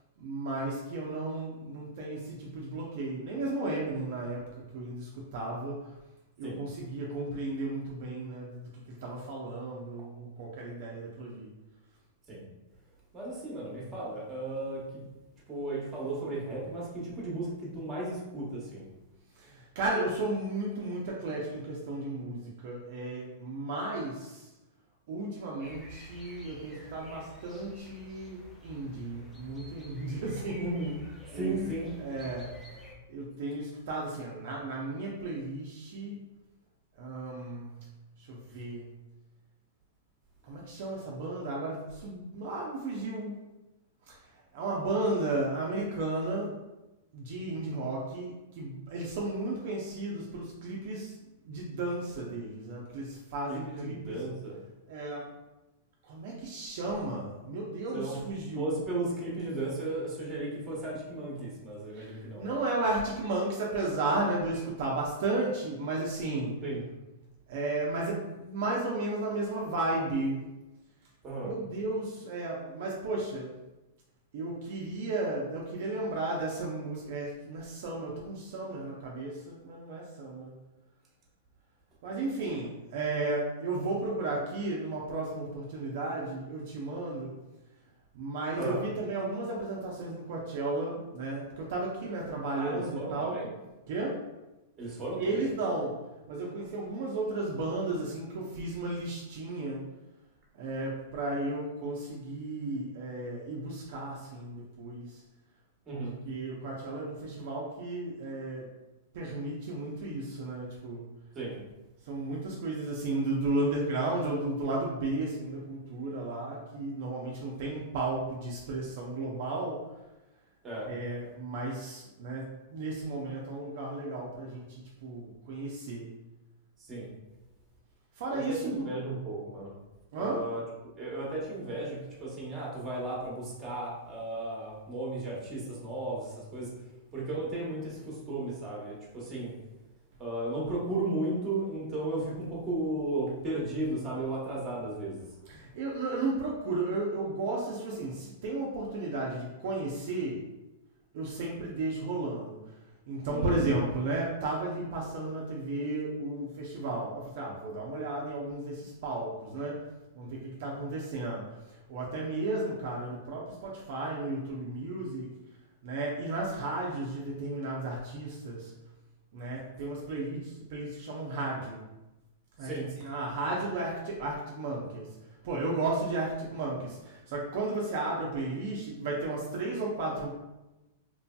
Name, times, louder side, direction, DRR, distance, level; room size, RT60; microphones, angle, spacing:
voice 1, 0.2-6.0 6.4-11.5 19.4-24.5 25.1-30.7 31.3-31.7 32.0-32.6 33.1-36.2 37.0-37.9 38.3-38.9 40.4-43.4 44.1-44.2 44.5-46.6 47.1-51.1 51.4-54.2 54.9-55.4 56.1-58.7 61.9-66.6 67.5-70.5 71.4-73.6 74.3-80.6 82.0-87.4 88.1-93.4 93.9-94.3 95.2-99.8 100.6-105.2 105.9-108.7 109.1-111.1 112.0-119.9 120.9-126.1 128.2-128.8 130.1-130.5 145.5-150.4 151.1-152.6 153.1-159.9 160.1-165.3 165.8-168.7 169.3-171.8 172.6-175.1 175.4-180.3, right 2 dB, 60° right, -3 dB, 0.5 m, -34 dB
voice 2, 13.1-14.8 15.5-18.8 30.6-31.0 31.3-32.0 53.5-54.6 57.9-58.2 58.6-62.4 66.6-66.8 71.2-71.5 88.5-88.8 92.5-93.5 94.8-95.5 105.9-106.1 111.3-111.6 120.6-120.9 126.8-127.1 128.3-129.7 130.2-130.6 131.0-136.7 137.1-139.5 140.2-145.3 153.3-153.7 172.6-172.9, right 2 dB, 20° right, -4 dB, 1.0 m, -35 dB
sound 1, 25.6-32.9, left 1 dB, 10° left, 0.5 m, -50 dB
3.0 x 2.6 x 2.2 m, 1.0 s
hypercardioid pair, 130°, 0 cm